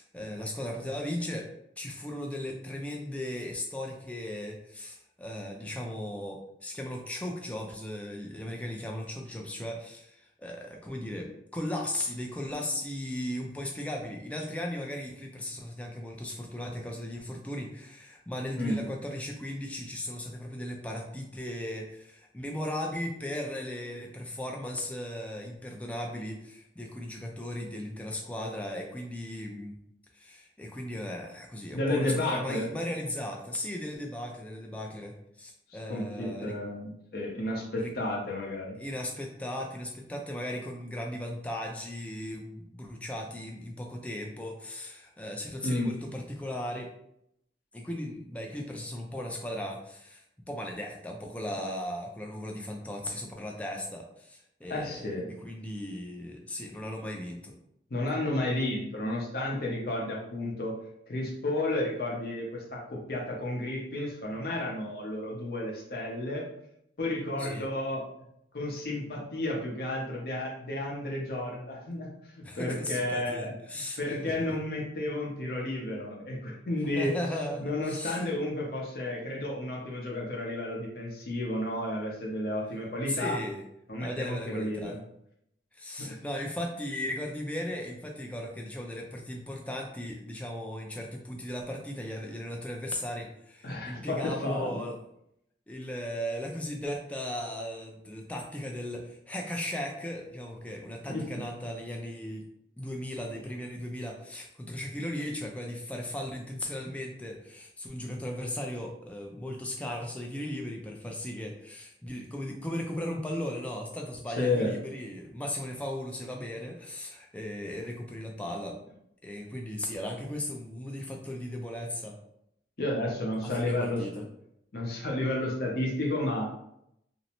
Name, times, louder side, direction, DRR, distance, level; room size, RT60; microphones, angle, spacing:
voice 1, 0.0-1.5 1.8-29.7 30.1-36.6 37.8-37.9 38.8-46.9 47.7-55.1 55.4-57.5 67.4-67.7 72.4-74.3 77.0-78.3 83.1-83.6 84.0-85.0 85.7-95.0 95.7-102.5 102.8-118.8 119.2-122.2 123.4-124.2, left 1 dB, 10° left, 0 dB, 0.3 m, -37 dB
voice 2, 31.7-32.7 35.9-38.8 45.6-45.9 54.7-55.3 57.9-66.5 67.0-68.0 68.5-72.1 72.3-73.5 74.0-77.1 77.6-83.4 83.9-85.0 86.0-86.2 93.6-94.8 101.1-101.3 114.3-114.7 122.8-124.0 124.7-126.5, left 1 dB, 55° left, -2 dB, 0.6 m, -32 dB
2.6 x 2.0 x 2.8 m, 0.77 s
head